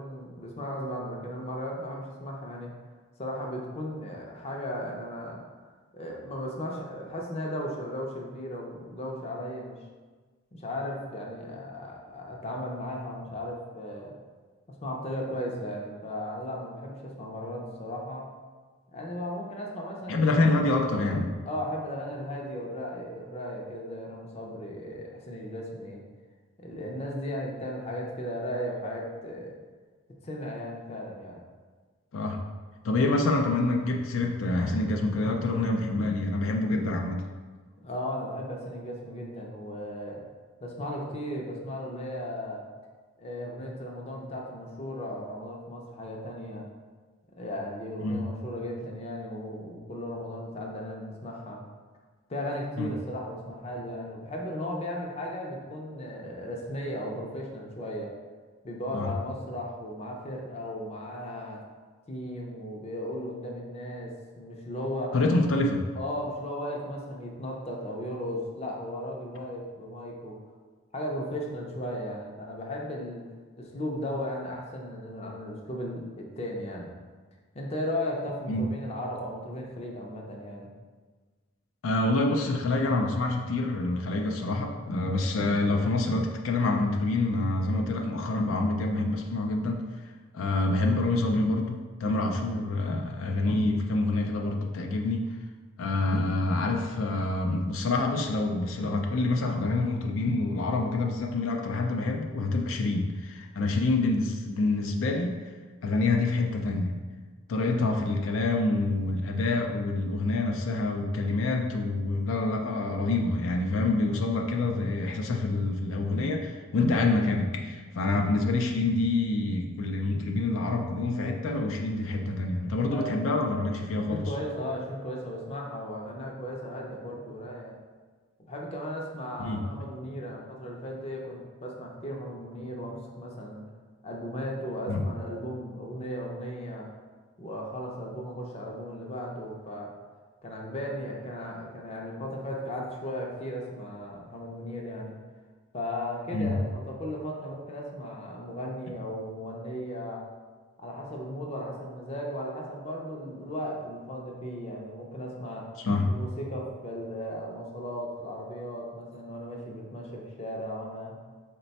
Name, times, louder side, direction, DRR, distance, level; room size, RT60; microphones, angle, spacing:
voice 1, 0.0-2.7 3.2-5.4 5.9-9.8 10.5-14.1 14.8-18.3 18.9-20.4 20.8-20.9 21.5-26.0 26.6-29.6 30.2-31.4 37.8-40.2 40.6-42.6 43.2-46.7 47.4-51.6 52.3-58.1 58.6-61.6 62.1-65.1 65.9-70.4 70.9-73.3 73.6-76.9 77.5-80.7 122.9-123.2 124.1-127.8 128.5-133.7 134.0-136.9 137.4-139.9 140.4-145.2 145.7-150.2 150.8-155.7 156.1-161.2, equal, 30° left, -1 dB, 0.5 m, -36 dB
voice 2, 20.1-21.3 32.1-32.4 32.8-37.2 48.0-48.2 52.8-52.9 58.9-59.1 65.1-65.9 78.5-78.7 81.8-89.8 90.3-95.3 95.8-105.4 105.8-107.0 107.5-124.2 129.4-129.7 134.9-135.1 146.3-146.5 155.8-156.1, left 2 dB, 85° left, 2 dB, 0.4 m, -27 dB
4.1 x 2.2 x 4.0 m, 1.4 s
head